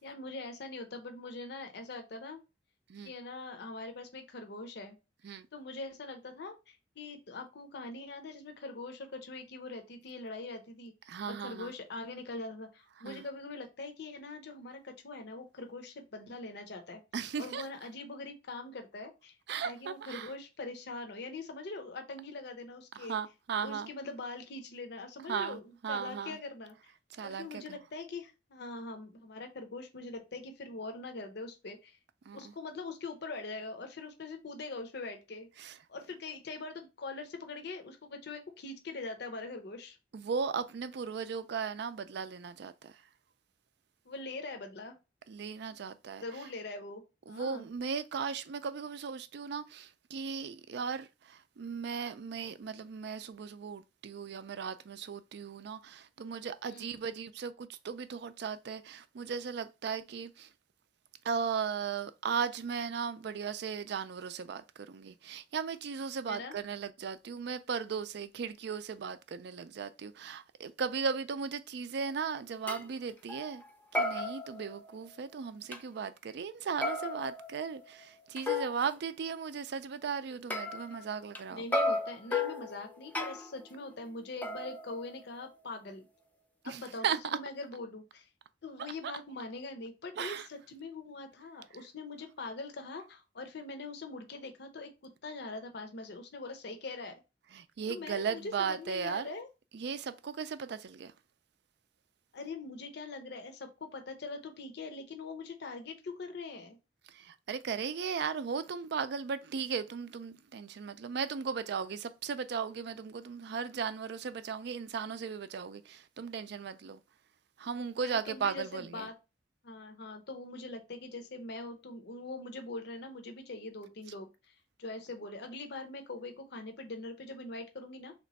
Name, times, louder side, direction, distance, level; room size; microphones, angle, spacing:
voice 1, 0.0-2.4 3.0-5.0 5.5-10.9 11.3-17.0 17.4-19.4 19.6-23.2 23.6-26.9 27.2-32.0 32.3-35.5 35.9-40.0 44.1-45.0 46.2-47.7 56.7-57.0 66.3-66.6 81.5-86.1 86.6-87.1 87.3-88.3 88.6-97.2 97.9-99.5 102.3-106.8 118.0-119.2 119.6-124.5 124.8-128.1, left 3 dB, 65° left, 0.6 m, -43 dB
voice 2, 11.1-11.7 13.0-13.2 17.1-17.7 19.5-20.3 23.0-23.9 25.3-26.4 27.1-27.8 32.3-32.4 35.6-35.8 40.1-42.9 45.3-46.2 47.3-60.5 61.2-73.6 73.9-81.7 86.6-87.4 89.0-89.1 90.2-90.4 97.5-99.3 99.7-101.1 107.1-117.0 117.6-119.1, right 6 dB, 65° right, 0.4 m, -37 dB
sound 1, 72.1-72.2 72.7-72.9 73.3-73.7 73.9-75.2 75.7-75.8 76.8-78.8 80.5-81.4 81.7-83.6 84.4-85.6, left 2 dB, 10° left, 0.5 m, -35 dB
3.3 x 2.9 x 4.1 m
head